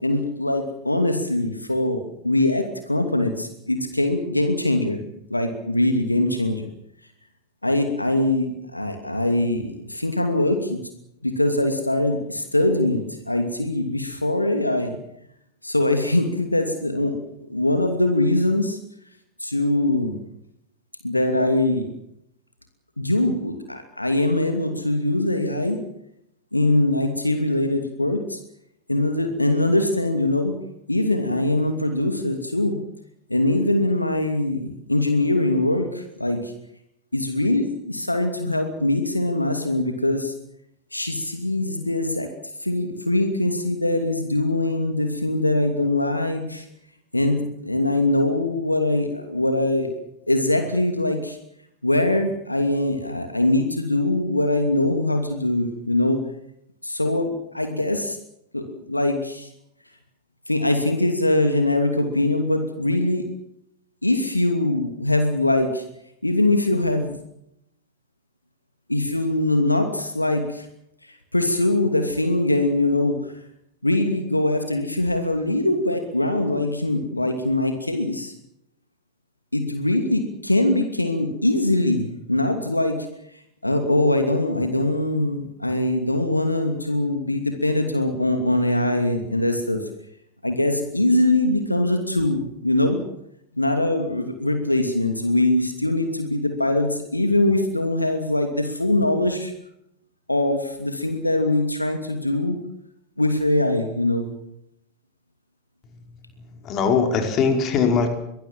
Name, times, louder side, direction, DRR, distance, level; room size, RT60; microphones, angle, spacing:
voice 1, 0.0-5.0 5.3-6.7 7.6-10.8 11.2-15.0 15.6-17.1 17.5-18.8 19.4-20.2 21.0-21.9 23.0-25.8 26.5-28.4 28.9-30.5 30.9-32.8 33.3-36.5 37.1-40.3 40.9-42.3 42.6-46.6 47.1-49.9 50.3-51.4 51.8-56.2 56.8-58.2 58.5-59.5 60.5-63.3 64.0-65.8 66.2-67.1 68.9-70.7 71.1-73.3 73.8-78.3 79.5-83.1 83.6-89.8 90.4-93.0 93.5-99.5 100.3-102.6 103.2-104.3, left 1 dB, 85° left, 6 dB, 2.7 m, -22 dB
voice 2, 106.4-108.1, left 5 dB, 35° left, 5 dB, 4.8 m, -21 dB
23.5 x 19.5 x 7.5 m, 0.78 s
figure-of-eight pair, 90°, 0 cm